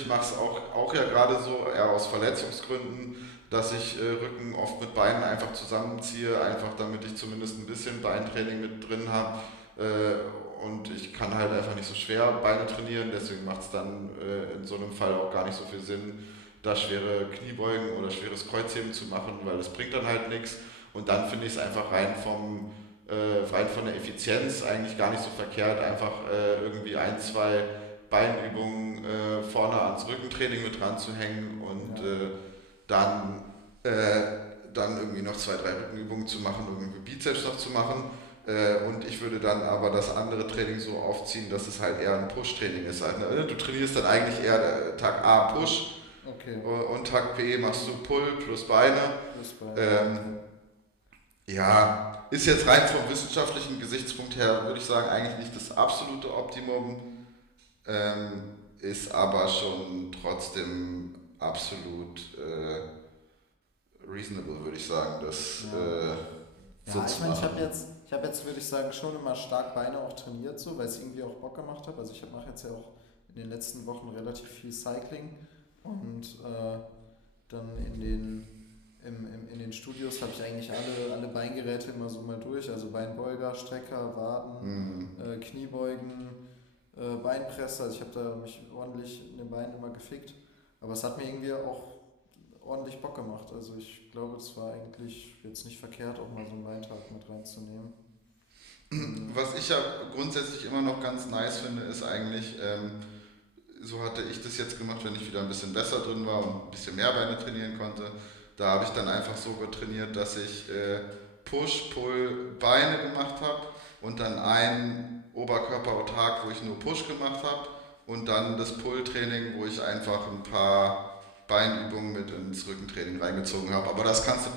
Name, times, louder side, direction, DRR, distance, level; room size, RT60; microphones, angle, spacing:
voice 1, 0.0-22.6 23.1-32.3 32.9-33.4 33.8-34.3 34.6-45.8 46.6-49.4 49.7-50.2 51.5-51.9 52.3-57.0 57.8-58.4 58.8-61.1 61.4-62.8 64.0-66.2 66.9-67.6 80.7-81.0 84.6-85.1 98.6-103.3 103.7-111.2 111.5-115.0 115.3-117.6 118.1-120.9 121.5-124.5, right 3 dB, 50° right, 6 dB, 0.3 m, -29 dB
voice 2, 31.8-32.1 45.6-45.7 46.2-46.7 49.3-50.3 65.6-66.0 66.9-72.9 73.3-75.6 75.8-76.9 77.5-78.5 79.0-84.8 85.2-86.4 86.9-90.3 90.8-91.9 92.4-97.9 99.0-99.4, left 5 dB, 70° left, 7 dB, 0.3 m, -37 dB
3.2 x 3.0 x 3.2 m, 1.1 s
head